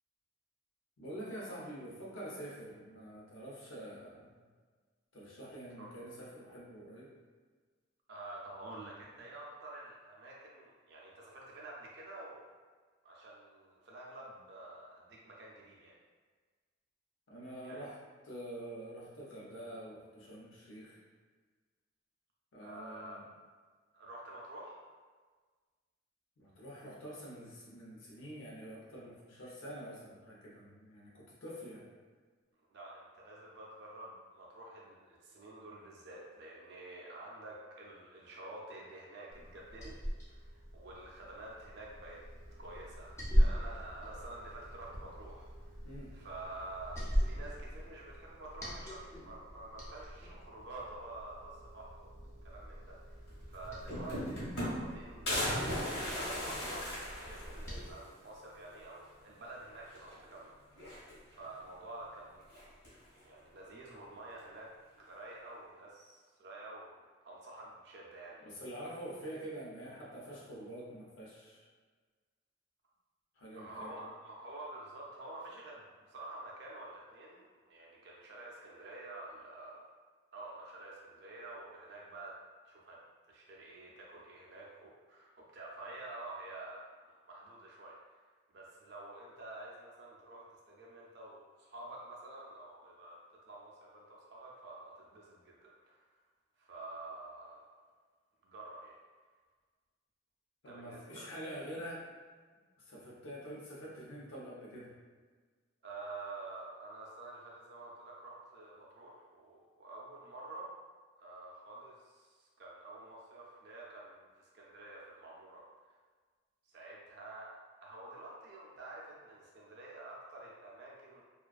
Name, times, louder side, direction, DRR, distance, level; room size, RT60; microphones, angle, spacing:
voice 1, 1.0-4.3 5.1-7.1 17.3-18.0 18.2-21.0 22.5-23.2 26.4-31.9 45.8-46.1 68.4-71.6 73.4-73.9 100.6-102.0 102.8-104.9, right 1 dB, 85° left, -5 dB, 0.7 m, -46 dB
voice 2, 8.1-12.4 13.0-15.9 17.6-17.9 22.6-23.2 23.9-24.8 32.7-40.0 40.3-42.2 42.6-45.8 46.1-52.1 52.4-60.9 61.3-62.7 63.2-64.7 65.0-68.4 73.5-79.9 80.3-82.4 82.6-83.0 83.3-88.0 88.5-96.0 96.6-97.7 98.4-99.0 100.7-101.3 105.8-110.7 111.2-115.9 116.7-117.5 117.8-121.2, right 2 dB, 55° right, -4 dB, 0.4 m, -49 dB
Liquid, 39.3-57.9, equal, 15° left, 0.4 m, -39 dB
sound 1, 53.3-53.4 53.6-54.9 55.3-57.9 58.3-58.4 58.6-58.7 59.9-60.4 60.7-61.5 62.5-63.1, left 1 dB, 55° left, 1.0 m, -37 dB
2.4 x 2.3 x 2.3 m, 1.5 s
head